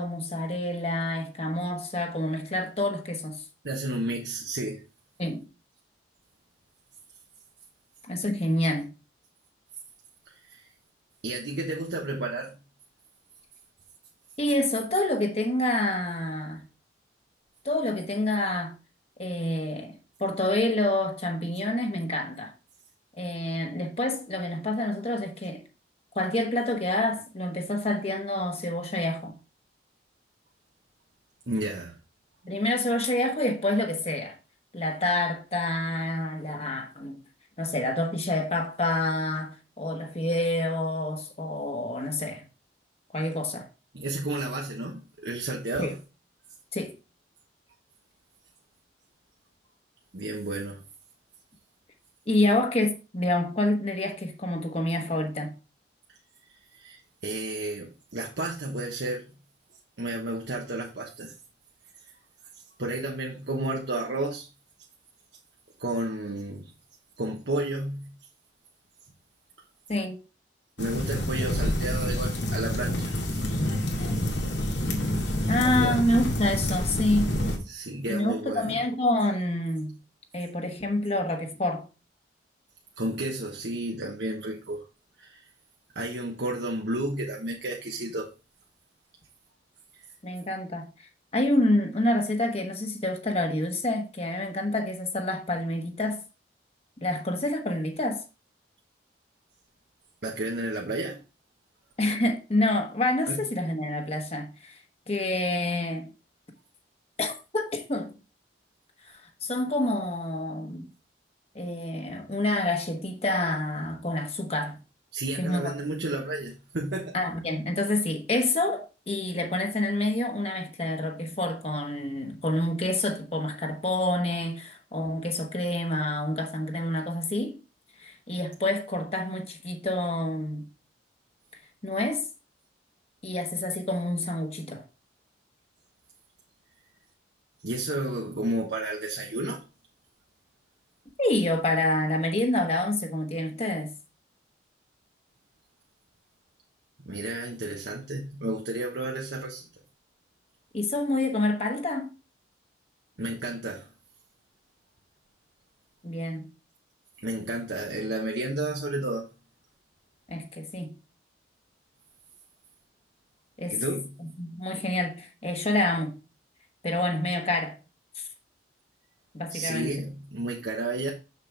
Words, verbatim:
mozzarella, escamosa, como mezclar todos los quesos. Le hacen un mix, sí. Sí. Eso es genial. ¿Y a ti qué te gusta preparar? Y eso, todo lo que tenga, todo lo que tenga eh, portobelos, champiñones, me encanta. Eh, después, lo que nos pasa a nosotros es que cualquier plato que hagas, lo empezás salteando cebolla y ajo. Ya. Yeah. Primero cebolla y ajo y después lo que sea. La tarta, la, no sé, la tortilla de papa, o los fideos, o no sé, cualquier cosa. Y esa es como la base, ¿no? El salteado. Sí. Sí. Bien bueno. ¿Y a vos qué, digamos, cuál dirías que es como tu comida favorita? Eh, las pastas puede ser. Me, me gustan harto las pastas. Por ahí también como harto arroz con, con pollo. Sí. Me gusta el pollo salteado igual a la plancha. Ah, me gusta eso, sí. Sí, queda Me muy gusta bueno. también con, eh, por ejemplo, Roquefort. Con queso, sí, también rico. Hay un cordon bleu que también queda exquisito. Me encanta. Hay un, una receta que no sé si te gusta la agridulce, que a mí me encanta, que es hacer las palmeritas. ¿Las conoces las palmeritas? ¿Las que venden en la playa? No, bueno, no sé si las venden en la playa. Que son como eh, una galletita con azúcar, Sí, que es acá muy las venden rico. mucho en la playa. Ah, bien, entonces sí, eso y le pones en el medio una mezcla de Roquefort con, con un queso tipo mascarpone o un queso crema, un casan crema, una cosa así. Y después cortás muy chiquito mm, nuez y haces así como un sanguchito. ¿Y eso como para el desayuno? Sí, o para la merienda o la once, como tienen ustedes. Mira, interesante. Me gustaría probar esa receta. ¿Y sos muy de comer palta? Me encanta, Bien, me encanta. En la merienda sobre todo. es que sí, ¿Y es tú? muy genial. Eh, yo la amo, pero bueno, es medio cara, básicamente. Sí, muy cara ella.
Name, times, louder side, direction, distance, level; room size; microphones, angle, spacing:
voice 1, 0.0-3.4 5.2-5.5 8.1-8.9 14.4-16.6 17.6-18.8 19.2-22.5 23.1-25.6 26.1-29.4 32.5-34.4 34.7-37.2 37.6-42.4 43.1-43.7 45.8-45.9 46.7-46.9 52.3-55.5 69.9-70.2 75.5-77.3 78.1-80.0 80.3-81.9 90.2-90.9 91.3-96.2 97.0-98.2 102.0-104.8 105.1-106.1 107.2-108.1 109.4-110.9 111.5-114.8 115.4-115.7 117.1-127.6 128.0-130.6 131.8-132.2 133.2-134.8 141.2-143.9 150.7-152.1 156.0-156.5 160.3-161.0 163.6-163.8 164.2-166.2 166.8-167.8 169.3-169.9, left 1 dB, 35° left, 1.2 m, -28 dB
voice 2, 3.6-4.8 10.5-10.6 11.2-12.5 31.5-31.9 43.9-46.0 50.1-50.8 56.7-59.3 60.0-61.3 62.8-64.5 65.8-66.7 67.2-68.1 70.8-73.1 75.8-76.0 77.7-78.8 83.0-84.8 85.2-85.4 85.9-88.3 100.2-101.2 103.3-103.4 115.1-117.1 137.6-139.6 147.1-149.7 153.2-153.9 157.2-159.3 163.7-164.1 169.5-171.1, right 1 dB, 80° right, 1.2 m, -32 dB
sound 1, 70.8-77.6, equal, 90° left, 2.2 m, -28 dB
6.9 x 6.5 x 3.4 m
head